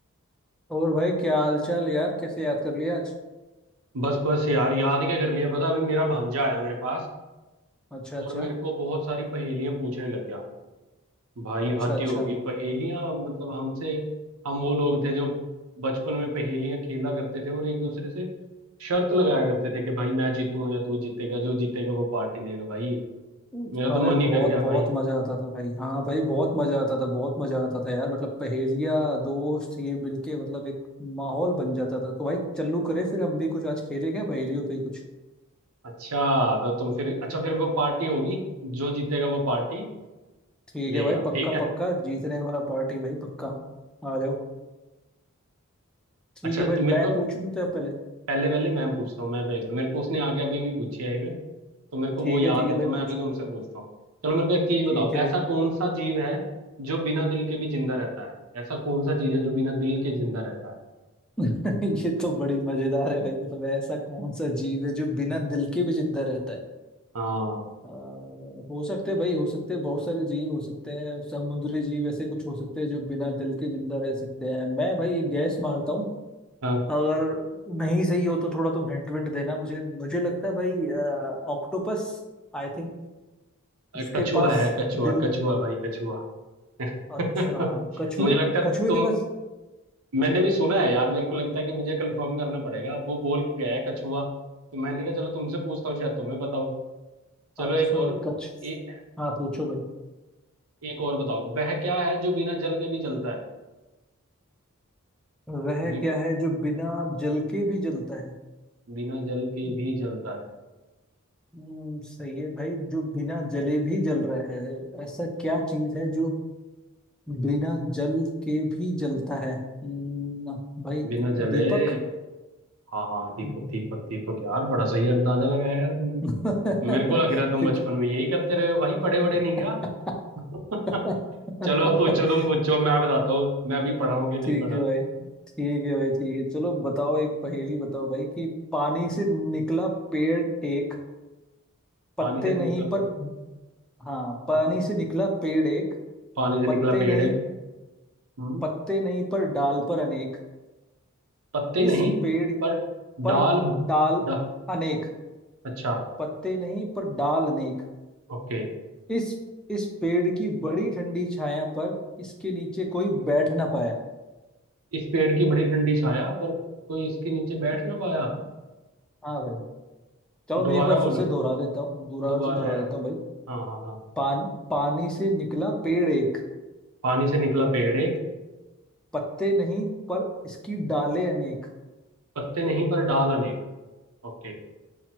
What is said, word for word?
और भाई क्या हाल चाल यार, कैसे याद कर लिया आज? बस बस यार, याद क्या करनी है। पता अभी मेरा भांजा आया मेरे पास अच्छा और अच्छा। मेरे को बहुत सारी पहेलियां पूछने लग गया। भाई अच्छा हद ही अच्छा। होगी पहेलियां। मतलब हमसे हम वो लोग थे जो बचपन में पहेलियां खेला करते थे और एक दूसरे से शर्त लगाया करते थे कि भाई मैं जीतूंगा या तू जीतेगा, जो जीतेगा वो पार्टी देगा। भाई मेरा तो अरे मन ही कर बहुत गया बहुत भाई। मजा आता था भाई। हाँ भाई, बहुत मजा आता था, बहुत मजा आता था यार। मतलब पहेलियाँ, दोस्त ये मिलके मतलब एक माहौल बन जाता था। तो भाई चल्लू करे फिर, हम भी कुछ आज खेले क्या पहेलियों पे ही कुछ? अच्छा, तो तुम फिर अच्छा फिर वो पार्टी होगी, जो जीतेगा वो पार्टी ठीक है भाई, देगा, ठीक पक्का है। पक्का जीतने वाला पार्टी भाई, पक्का। आ जाओ। ठीक अच्छा है भाई, तो मेरे मैं को पूछूं तो पहले? पहले पहले मैं पूछता हूँ। मैं भेजता मेरे को उसने आगे आगे भी पूछी है एक, तो मेरे को वो ठीक है याद ठीक है है भाई, तो मैं अभी पूछो। तुमसे पूछता हूँ। चलो मेरे को एक चीज बताओ, ठीक है भाई। ऐसा कौन सा जीव है जो बिना दिल के भी जिंदा रहता है? ऐसा कौन सा चीज है जो बिना दिल के जिंदा रहता है? ये तो बड़ी मजेदार है भाई। मतलब ऐसा कौन सा जीव है जो बिना दिल के भी जिंदा रहता है? हाँ। अ, हो सकते हैं भाई, हो सकते हैं, बहुत सारे जीव हो सकते हैं। समुद्री जीव ऐसे कुछ हो सकते हैं जो बिना दिल के जिंदा रह सकते हैं। मैं भाई गैस मारता हूँ। हाँ। अगर नहीं सही हो तो थोड़ा तुम हिंट विंट देना मुझे। मुझे लगता है भाई, ऑक्टोपस, आई थिंक। उसके कछुआ पास है, कछुआ दिल। कछुआ भाई, कछुआ। अच्छा। कछुए। मुझे लगता है कछुए के पास। तुम मैंने भी सुना है यार, मेरे को लगता है कि मुझे कंफर्म करना पड़ेगा। वो बोल के गया है कछुआ, तो मैंने कहा चलो तुमसे पूछता हूँ, शायद तुम्हें पता हो। चलो एक अच्छा भाई, और कछ एक हाँ पूछो भाई। एक और बताओ, वह क्या है जो बिना जल के भी जलता है? वह बि- क्या है जो बिना जल के भी जलता है? बिना जल के भी जलता है। हम्म, सही है भाई, जो बिना जले भी जल रहा है। ऐसा क्या चीज है जो बिना जल के भी जलता है? हम्म, भाई। बिना जले। दीपक। हाँ हाँ, दीपक दीपक दीपक यार, बड़ा सही अंदाजा लगाया यार तुमने। मेरे को लग रहा है तुम क्योंकि बचपन में यही करते रहे हो भाई, बड़े बड़े नहीं क्या? चलो अब पूछो, तुम पूछो, मैं बताता हूँ मैं भी पढ़ा हूँ कि नहीं ठीक है पढ़ा। भाई, ठीक है भाई, ठीक है। चलो बताओ, एक पहेली बताओ भाई कि पानी से निकला पेड़ एक, पानी से पत्ते नहीं निकला। पर। हाँ, पानी से निकला पेड़ एक, पानी से निकला पत्ते पेड़ है। नहीं। हम्म। पत्ते नहीं पर डाल पर अनेक। पत्ते इस नहीं पेड़ पर पर डाल। डाल डा, अनेक। अच्छा। पत्ते नहीं पर डाल अनेक। ओके। इस इस पेड़ की बड़ी ठंडी छाया पर इसके नीचे कोई बैठ ना पाया। इस पेड़ की बड़ी ठंडी छाया पर कोई इसके नीचे बैठ ना पाया। हाँ भाई। चलो मैं एक दोबारा बार फिर बोलो। से दोहरा देता हूँ, दोबारा से दोबारा दोहरा यार। देता हूँ भाई। हाँ हाँ हाँ। पान पानी से निकला पेड़ एक, पानी से निकला पेड़ एक। पत्ते नहीं पर इसकी डालें अनेक। पत्ते नहीं पर डाल अनेक। ओके।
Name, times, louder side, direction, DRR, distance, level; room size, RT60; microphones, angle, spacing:
voice 1, 0.7-3.0 7.9-8.5 11.7-12.3 23.5-30.7 31.0-34.8 40.7-43.6 44.0-44.4 46.4-48.0 52.2-53.1 54.9-55.4 61.4-66.6 67.8-76.1 76.9-77.4 77.7-82.2 82.5-83.0 84.2-84.5 84.9-85.3 87.1-87.2 87.5-88.3 88.6-89.2 97.6-98.3 99.2-99.8 105.5-108.3 109.6-109.9 111.5-116.4 117.3-121.1 121.4-121.8 123.4-123.7 126.2-127.2 127.6-127.7 129.2-129.4 131.0-131.1 131.6-131.7 134.5-135.1 135.6-140.9 142.2-143.3 144.0-145.9 146.7-147.3 148.6-150.3 151.8-151.9 152.2-152.5 153.2-154.2 154.7-155.0 156.2-157.7 159.1-159.3 159.7-164.0 169.2-169.6 170.5-173.2 174.2-176.3 179.1-181.6, equal, 5° left, 0 dB, 0.4 m, -27 dB
voice 2, 3.9-7.0 8.2-10.4 11.4-14.1 14.4-15.4 15.8-18.3 18.8-23.0 23.7-24.9 36.0-39.9 40.9-41.6 46.5-47.1 48.3-51.4 51.9-53.6 54.2-56.4 56.8-60.7 67.1-67.7 76.6-76.8 83.9-86.2 86.8-86.9 87.2-87.7 88.2-89.1 90.1-94.3 94.7-96.7 97.6-98.2 98.6-99.0 100.8-103.4 105.8-106.0 108.9-110.5 121.0-122.0 122.9-126.2 126.8-129.8 130.7-131.0 131.6-134.8 142.2-142.9 144.6-144.8 146.4-147.3 148.4-148.6 151.5-152.2 152.6-152.8 153.2-153.7 154.3-154.4 155.8-156.0 158.3-158.7 164.9-166.6 166.9-168.3 170.6-171.2 172.2-172.9 173.5-174.0 177.0-178.1 182.4-183.5 184.2-184.5, right 1 dB, 85° right, 2 dB, 0.7 m, -26 dB
5.7 x 2.1 x 2.9 m, 1.1 s
head